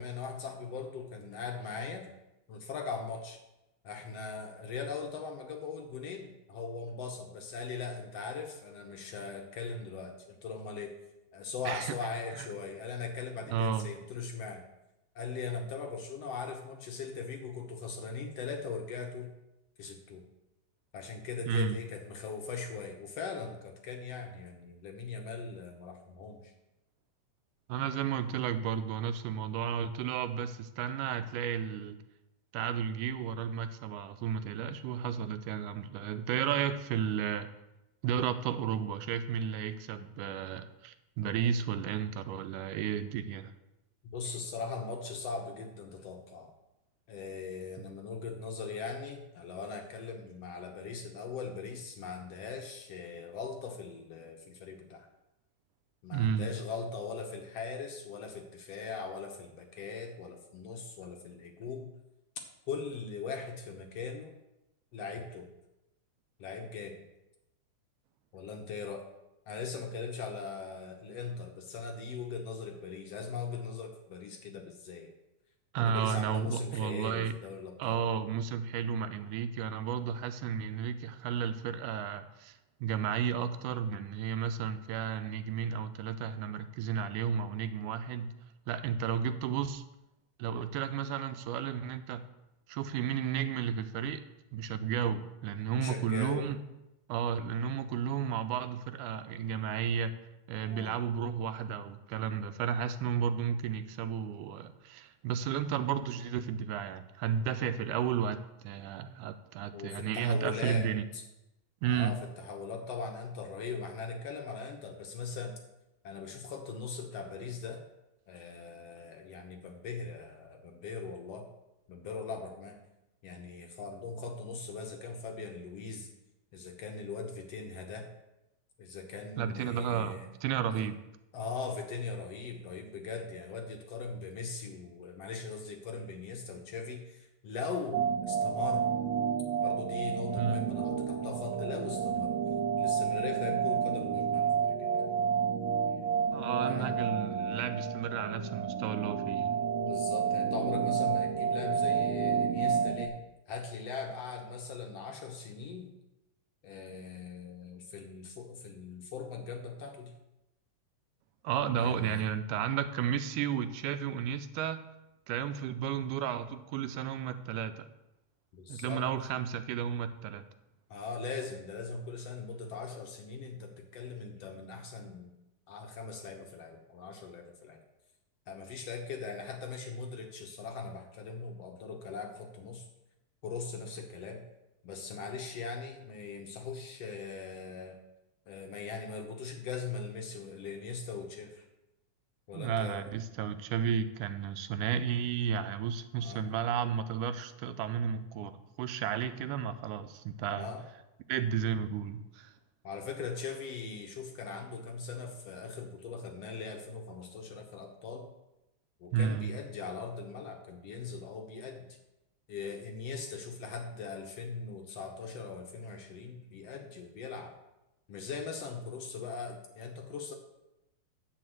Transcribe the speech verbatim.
انا واحد صاحبي برضو كان قاعد معايا ونتفرج على الماتش. احنا الريال اول طبعا ما جاب اول جونين هو انبسط، بس قال لي لا انت عارف انا مش هتكلم دلوقتي. قلت له امال ايه؟ سوع سوع عاد شويه. قال انا هتكلم بعد الدقيقه اه. تسعين. قلت له اشمعنى؟ قال لي انا متابع برشلونه وعارف ماتش سيلتا فيجو كنتوا خسرانين ثلاثه ورجعتوا كسبتوه، عشان كده ديت ايه امم كانت مخوفاه شويه. وفعلا قد كان يعني يعني لامين يامال ما رحمهمش. انا زي ما قلت لك برضو نفس الموضوع، انا قلت له اقعد بس استنى هتلاقي التعادل جه وراه المكسب على طول ما تقلقش، وحصلت يعني الحمد لله. انت ايه رأيك في ال- دوري ابطال اوروبا؟ شايف مين اللي هيكسب؟ آه، باريس ولا انتر ولا ايه الدنيا؟ بص الصراحة الماتش صعب جدا تتوقعه. آه، أنا من وجهة نظري يعني لو أنا هتكلم مع على باريس الأول، باريس ما عندهاش آه، غلطة في ال- في الفريق بتاعها. ما عندهاش امم غلطة ولا في الحارس ولا في الدفاع ولا في الباكات ولا في النص ولا في الهجوم. كل واحد في مكانه لعيبته، لعيب جامد. ولا أنت إيه رأيك؟ أنا لسه ما اتكلمش على الإنتر، بس أنا دي وجهة نظري في باريس، عايز أسمع وجهة نظرك في باريس كده بالذات. لان آه باريس انا عامله موسم و- خيالي في والله دوري الابطال. اه موسم حلو مع انريكي. انا برضه حاسس ان انريكي خلى الفرقة جماعية اكتر من إن هي مثلا فيها نجمين او ثلاثة احنا مركزين عليهم او نجم واحد. لا انت لو جيت تبص، لو قلت لك مثلا سؤال ان انت شوف لي مين النجم اللي في الفريق، مش هتجاوب لان مش هم كلهم هتجاوب. اه لان هم كلهم مع بعض فرقة جماعية، آه، بيلعبوا اه بروح واحدة والكلام ده. فانا حاسس انهم برضه ممكن يكسبوا. آه، بس الانتر برضه شديدة في الدفاع، يعني هتدافع في الاول وهت هت... هت... وفي يعني ايه هتقفل التحولات. الدنيا. اه في امم التحولات طبعا انتر رهيب، ما احنا هنتكلم على انتر. بس مثلا انا بشوف خط النص بتاع باريس ده، آه يعني بنبهر، آه، بنبهر والله، بنبهر والله عبد الرحمن. يعني خ- عندهم خط نص بقى، اذا كان فابيان لويز، اذا كان الواد فيتينها ده، اذا لا كان فيتينيا ده اه فيتينيا رهيب. آه، فيتينيا رهيب رهيب بجد. يعني واد يتقارن بميسي، ومعلش قصدي يتقارن بانيستا وتشافي لو استمر. برضو دي نقطة مهمة أنا حطيتها تحتها خط، لو استمر. الاستمرارية في لعيب كرة القدم مهمة على فكرة جدا. اه اهم حاجة يعني اللاعب يستمر على نفس المستوى اللي هو فيه. بالظبط. يعني أنت عمرك مثلا ما هتجيب لاعب زي انيستا ليه؟ هات لي لاعب قعد مثلا عشر سنين آه، في الف... في الفورمة الجامدة بتاعته دي. اه ده هو يعني يعني انت عندك كان ميسي وتشافي وانيستا تلاقيهم في البالون دور على طول كل سنة هما التلاتة، هتلاقيهم من أول بالظبط. خمسة كده هما التلاتة. اه لازم، ده لازم كل سنة لمدة عشر سنين. انت بتتكلم انت من احسن ع- خمس لعيبة في العالم او عشر لعيبة في العالم. لا مفيش لعيب كده. يعني حتى ماشي مودريتش الصراحة أنا بحترمه وبقدره كلاعب خط نص. كروس نفس الكلام. بس معلش يعني ما يمسحوش آه، آه، ما يعني ما يربطوش الجزمة لميسي لانيستا وتشافي. ولا أنت لا إيه لا رأيك؟ انيستا وتشافي كان ثنائي، يعني بص في نص اه الملعب ما تقدرش تقطع منهم الكورة، خش عليه كده ما خلاص انت اه ديد زي ما بيقولوا. على فكرة تشافي شوف كان عنده كام سنة في آخر بطولة خدناها اللي هي ألفين وخمستاشر آخر أبطال، وكان امم بيأدي على أرض الملعب، كان بينزل أهو بيأدي. إيه، انيستا شوف لحد ألفين وتسعتاشر أو ألفين وعشرين بيأدي وبيلعب. مش زي مثلا كروس بقى. يعني أنت كروس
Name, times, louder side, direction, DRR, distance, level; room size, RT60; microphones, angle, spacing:
voice 1, 0.0-2.1 2.5-3.4 3.8-10.9 11.3-14.6 15.2-19.3 19.8-20.2 20.9-26.5 44.1-46.5 47.1-55.1 56.0-61.9 62.7-64.4 64.9-65.5 66.4-67.0 68.3-69.0 69.5-75.1 75.8-78.1 95.7-96.5 100.6-100.9 109.7-110.9 111.1-111.2 111.9-115.6 116.0-117.8 118.3-121.5 121.9-122.8 123.2-126.1 126.5-128.1 128.8-130.3 130.7-130.9 131.3-138.9 139.6-142.3 142.8-145.1 146.7-147.0 149.8-153.2 153.5-155.9 156.6-160.2 161.8-162.2 168.5-169.0 170.9-175.3 175.7-177.8 178.5-182.9 183.4-184.4 184.8-188.0 188.5-191.6 192.5-193.1 196.2-196.5 200.5-200.8 202.8-208.3 209.0-212.0 212.5-217.6 218.1-220.4, left 5 dB, 65° left, 3 dB, 1.7 m, -40 dB
voice 2, 11.7-12.0 12.3-12.5 13.5-13.9 21.5-21.8 27.7-32.0 32.5-37.5 38.0-43.5 56.1-56.5 75.7-77.3 77.8-88.3 88.7-89.8 90.4-92.2 92.7-94.2 94.5-96.6 97.1-100.1 100.5-111.0 111.8-112.2 129.4-131.0 140.3-140.8 146.3-149.6 161.4-164.8 165.3-167.9 168.7-170.4 192.5-200.7 201.3-202.5 209.1-209.6, right 8 dB, 90° right, 11 dB, 2.1 m, -33 dB
sound 1, 137.9-153.1, right 7 dB, 70° right, 1.6 m, -30 dB
10.5 x 4.2 x 7.7 m, 0.94 s
omnidirectional pair, 3.5 m